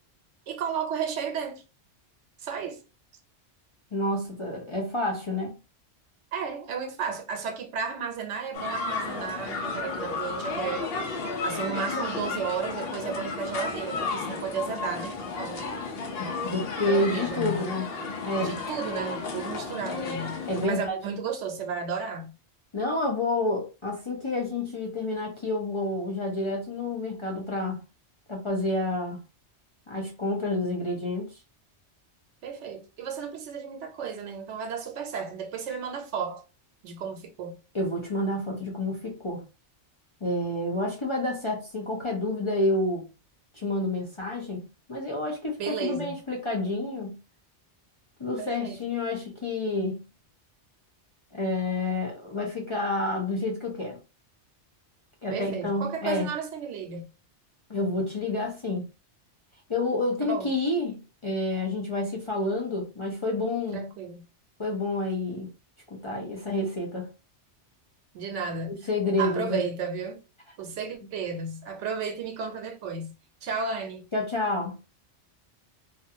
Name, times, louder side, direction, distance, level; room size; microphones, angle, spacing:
voice 1, 0.5-1.6 2.4-2.8 6.3-10.9 11.4-15.9 16.9-17.7 18.4-22.3 32.4-36.4 36.8-37.6 45.6-46.1 48.4-48.8 55.3-57.1 60.2-60.5 63.7-64.2 68.1-68.9 69.2-70.2 70.6-73.1 73.4-74.1, right 5 dB, 85° right, 1.0 m, -33 dB
voice 2, 3.9-5.5 16.2-17.9 18.2-18.5 20.4-21.0 22.7-27.8 28.3-29.2 29.9-31.3 37.7-39.4 40.2-43.0 43.5-47.2 48.2-50.0 51.3-54.0 55.2-56.3 57.7-58.9 59.7-63.8 64.6-65.5 66.0-67.1 68.9-69.6 74.1-74.8, left 2 dB, 35° left, 0.5 m, -29 dB
sound 1, 8.5-20.7, left 4 dB, 60° left, 0.9 m, -33 dB
2.5 x 2.2 x 2.7 m
omnidirectional pair, 1.2 m